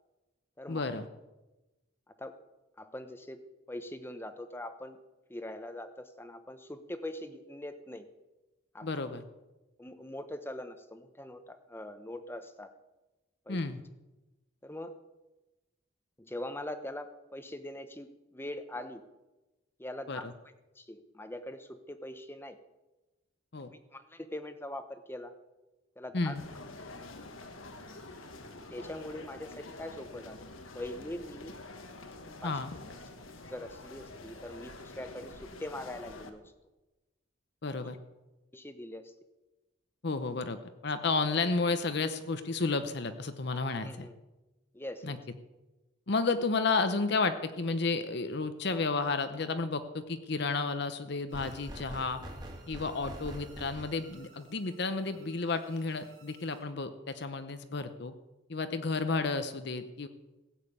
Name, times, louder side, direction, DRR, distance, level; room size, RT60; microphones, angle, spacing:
voice 1, 0.7-1.1 8.8-9.2 13.5-13.8 20.1-20.3 23.5-23.7 26.1-26.4 32.4-32.7 37.6-38.0 40.0-44.1 45.0-45.2 46.1-52.2 52.7-58.1 58.5-60.1, left 3 dB, 55° left, 9 dB, 0.8 m, -32 dB
voice 2, 2.8-3.4 3.7-5.0 5.3-8.1 8.7-8.9 9.8-12.7 13.5-13.6 14.6-15.0 16.2-19.0 19.8-20.3 20.8-22.6 23.9-25.3 26.0-26.3 28.7-30.5 30.7-31.6 32.4-32.6 33.4-36.4 38.5-39.1 43.8-44.1 44.7-45.2 53.1-53.2 55.1-55.3, left 1 dB, 10° left, 10 dB, 0.8 m, -42 dB
sound 1, 26.3-36.3, left 2 dB, 85° left, 1.5 m, -47 dB
sound 2, 51.3-56.6, right 1 dB, 20° right, 2.4 m, -47 dB
16.0 x 7.4 x 8.6 m, 1.1 s
head